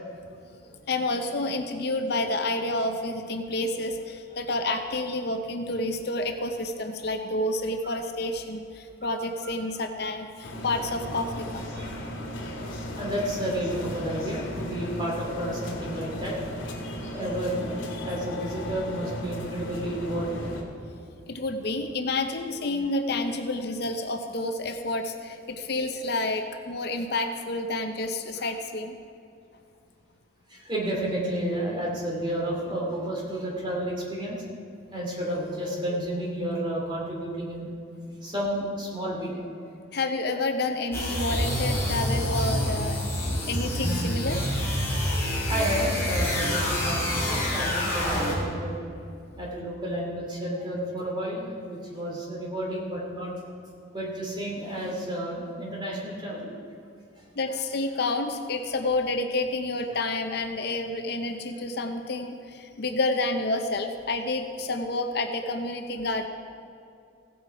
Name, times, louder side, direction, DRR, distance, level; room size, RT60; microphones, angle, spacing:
voice 1, 0.9-11.6 18.0-18.1 21.3-29.0 39.9-43.0 43.5-44.4 57.4-66.3, left 2 dB, 50° left, 6 dB, 0.6 m, -29 dB
sound 1, 10.4-20.6, left 1 dB, 75° left, 2.1 m, -36 dB
voice 2, 11.7-12.3 12.6-16.3 17.1-20.6 28.4-28.5 30.5-34.4 34.9-37.7 38.2-39.7 45.3-48.7 49.4-53.3 53.9-56.5, right 1 dB, 25° right, -4 dB, 2.5 m, -31 dB
sound 2, 40.9-48.6, left 1 dB, 10° left, 3.3 m, -27 dB
16.0 x 8.0 x 4.7 m, 2.5 s
head